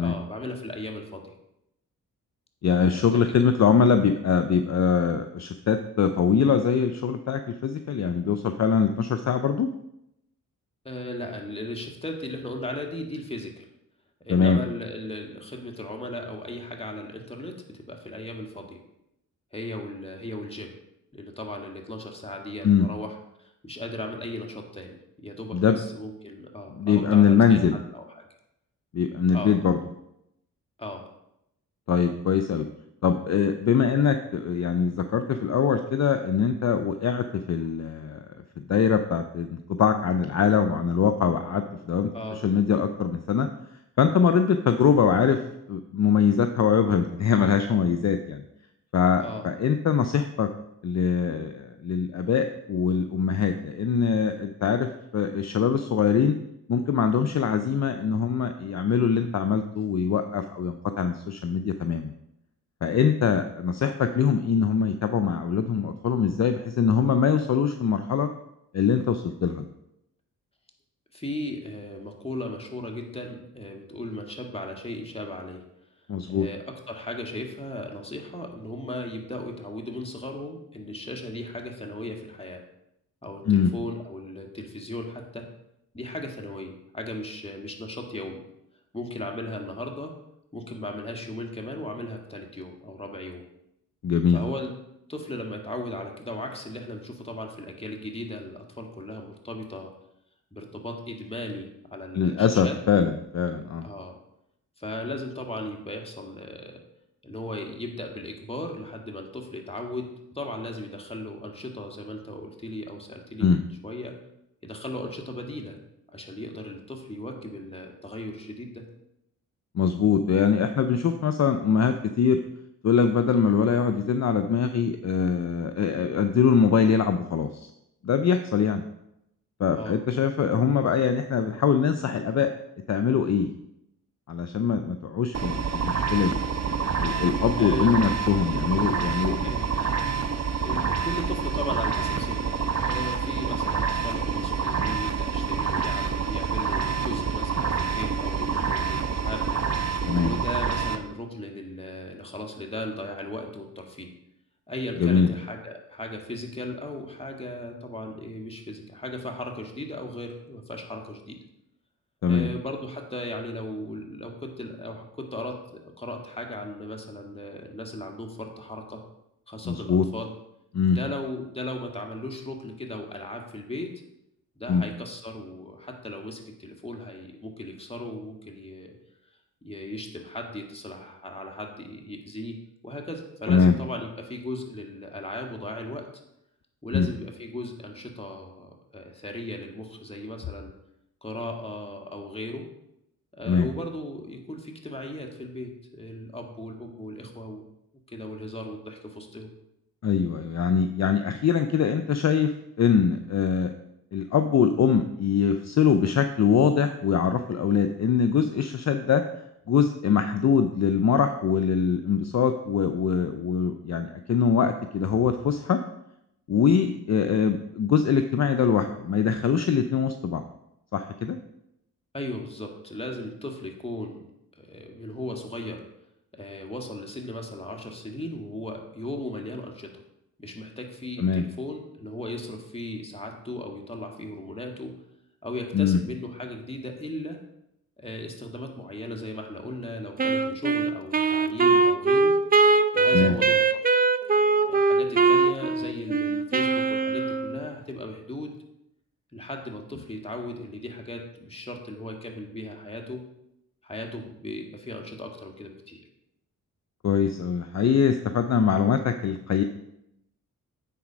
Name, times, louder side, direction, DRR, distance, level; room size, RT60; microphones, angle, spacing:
voice 1, 0.0-1.3 2.8-3.4 10.8-13.6 14.2-18.8 19.5-20.7 21.1-28.2 29.3-29.5 30.8-31.1 42.1-42.4 49.2-49.4 71.1-75.6 76.3-82.6 83.2-85.5 85.9-88.5 88.9-90.1 90.5-93.4 94.3-94.7 95.1-99.9 100.5-102.8 103.8-104.2 104.8-106.8 107.2-110.1 110.3-114.1 114.6-115.8 116.1-118.8 129.7-130.0 137.6-137.9 139.4-139.7 140.6-149.4 150.1-154.1 154.7-161.4 162.3-169.0 169.5-170.3 170.9-173.9 174.6-178.9 179.6-182.6 182.8-186.1 186.8-190.7 191.2-192.7 193.3-197.6 198.1-199.5 222.1-224.2 224.5-225.8 226.3-229.9 230.4-234.9 235.4-237.4 238.0-242.3 242.9-243.7 244.7-248.6 249.3-253.2 253.8-256.1, left 1 dB, 15° left, 3 dB, 1.8 m, -37 dB
voice 2, 2.6-9.7 14.3-14.6 22.6-22.9 25.5-25.8 26.8-27.8 28.9-29.8 31.9-32.7 33.0-38.2 38.7-43.5 44.0-45.4 45.7-48.4 48.9-50.5 50.8-56.4 56.7-62.1 62.8-68.3 68.7-69.7 76.1-76.5 83.5-83.7 94.0-94.4 102.1-103.9 113.4-113.6 119.7-122.4 122.8-127.7 128.0-128.8 129.6-132.5 132.9-133.5 134.3-136.4 137.0-139.5 150.0-150.3 155.0-155.3 162.2-162.5 169.6-170.1 170.7-171.0 174.7-174.8 183.5-183.8 186.9-187.1 193.5-193.7 200.0-203.7 204.1-209.2 209.7-215.8 216.5-220.4 220.9-221.4 231.2-231.5 235.7-236.0 243.1-243.4 257.0-259.6, left 7 dB, 50° left, 9 dB, 0.6 m, -23 dB
sound 1, 135.3-151.0, right 6 dB, 45° right, 0.9 m, -27 dB
Wind instrument woodwind instrument, 240.2-247.7, right 4 dB, 25° right, 0.5 m, -21 dB
9.2 x 4.1 x 5.0 m, 0.80 s
supercardioid pair, 45°, 36 cm